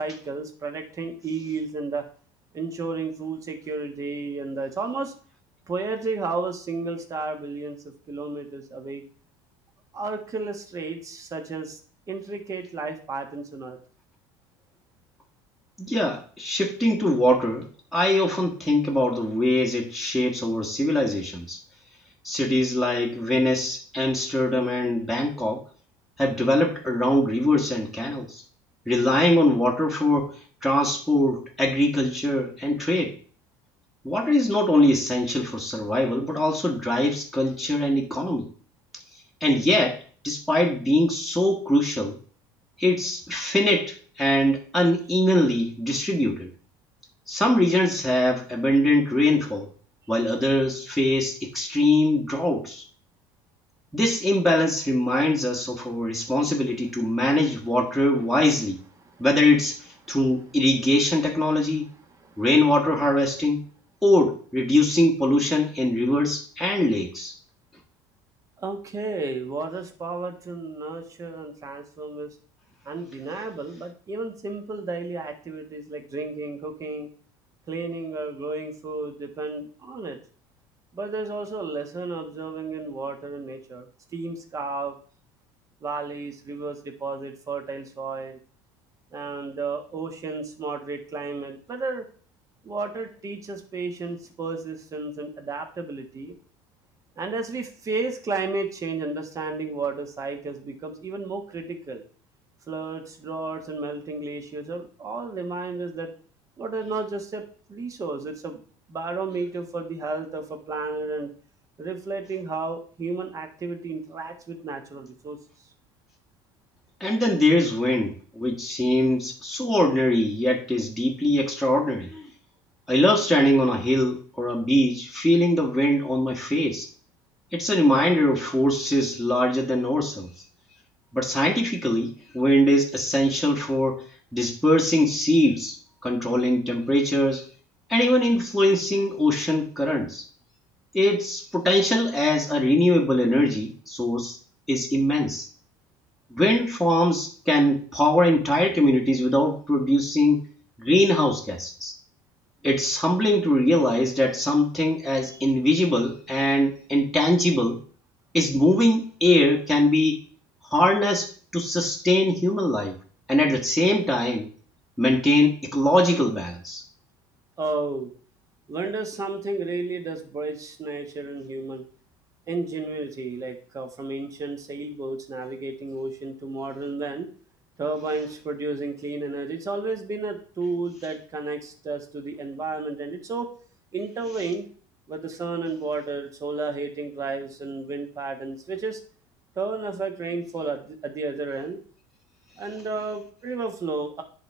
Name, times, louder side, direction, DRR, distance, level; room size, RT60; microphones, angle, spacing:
voice 1, 0.0-2.1 2.5-5.1 5.7-7.8 8.1-9.0 9.9-11.8 12.1-13.8 59.0-59.2 60.0-60.1 62.1-62.4 68.6-72.3 72.8-77.1 77.7-80.2 80.9-83.9 84.1-84.9 85.8-88.4 89.1-92.0 92.6-96.3 97.2-102.0 102.7-106.1 106.6-107.4 107.7-108.6 108.9-111.3 111.8-115.4 155.3-155.4 167.6-168.1 168.7-171.9 172.5-177.3 177.8-183.5 183.9-184.7 185.1-189.0 189.5-191.8 192.6-194.2, right 3 dB, 30° right, 5 dB, 1.5 m, -32 dB
voice 2, 15.8-17.7 17.9-21.6 22.2-25.6 26.2-28.4 28.9-33.2 34.0-38.5 39.4-42.2 42.8-46.5 47.3-49.7 50.1-52.8 53.9-58.8 59.2-59.8 60.1-61.8 62.4-63.6 64.0-67.3 117.0-122.2 122.9-126.9 127.5-130.3 131.1-134.0 134.3-137.5 137.9-140.2 140.9-144.4 144.7-145.5 146.3-150.4 150.8-151.9 152.6-157.8 158.3-160.2 160.7-161.3 161.5-162.9 163.3-164.5 165.0-166.8, left 1 dB, ahead, -2 dB, 1.4 m, -22 dB
10.0 x 3.6 x 3.3 m, 0.43 s
supercardioid pair, 95°, 10 cm